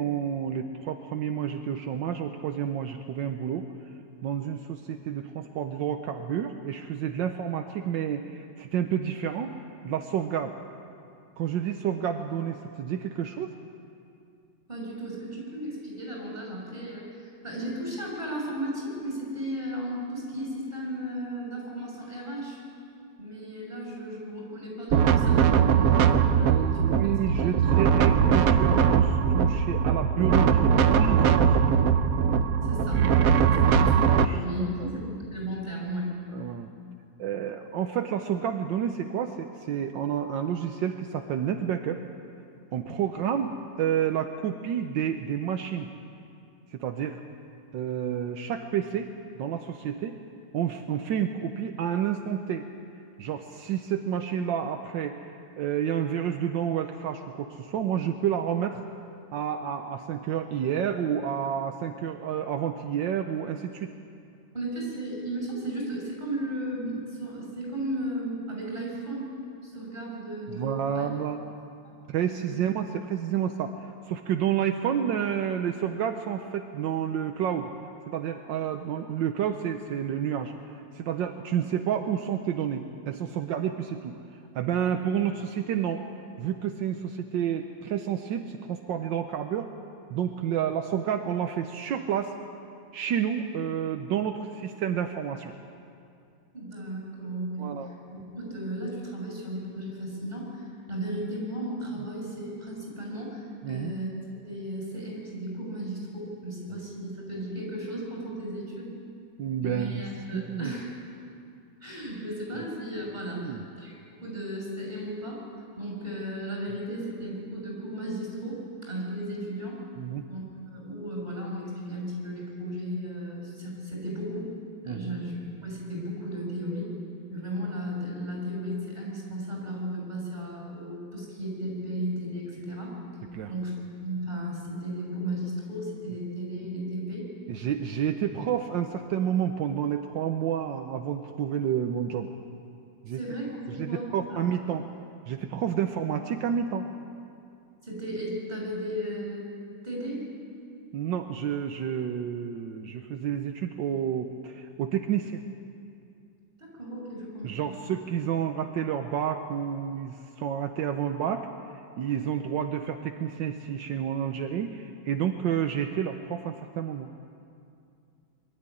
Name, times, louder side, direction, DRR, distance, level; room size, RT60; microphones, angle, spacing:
voice 1, 0.0-3.7 4.2-9.5 9.8-10.6 11.4-13.5 26.4-31.6 33.5-33.8 34.2-34.7 36.3-36.7 37.2-42.0 42.7-45.9 46.7-47.2 47.7-50.2 50.5-52.6 53.2-58.8 59.3-63.9 70.5-71.4 72.1-77.7 78.1-84.2 84.5-86.0 86.4-89.7 90.1-92.3 92.9-95.5 97.6-97.9 103.6-103.9 109.4-110.0 110.3-110.7 113.4-113.6 120.0-120.2 124.9-125.2 133.3-133.5 137.5-142.3 143.0-143.2 143.8-144.8 145.3-146.9 150.9-155.4 157.4-161.5 162.0-167.1, right 9 dB, 80° right, 6 dB, 1.5 m, -30 dB
voice 2, 14.7-22.6 23.2-27.7 32.6-33.1 33.4-33.9 34.3-36.1 64.5-69.3 69.6-71.1 71.8-72.0 72.2-72.4 96.5-104.1 104.4-108.9 109.6-110.9 111.8-113.9 114.2-115.4 115.8-119.8 120.3-120.4 120.7-124.5 124.8-125.3 125.6-126.9 127.3-133.0 133.5-133.7 134.0-137.3 143.1-143.5 143.9-144.4 147.8-149.4 149.8-150.3 156.6-157.7, right 1 dB, 20° right, -3 dB, 7.4 m, -35 dB
sound 1, 24.9-34.3, right 7 dB, 60° right, 1.0 m, -21 dB
23.0 x 13.0 x 9.8 m, 2.5 s
omnidirectional pair, 2.0 m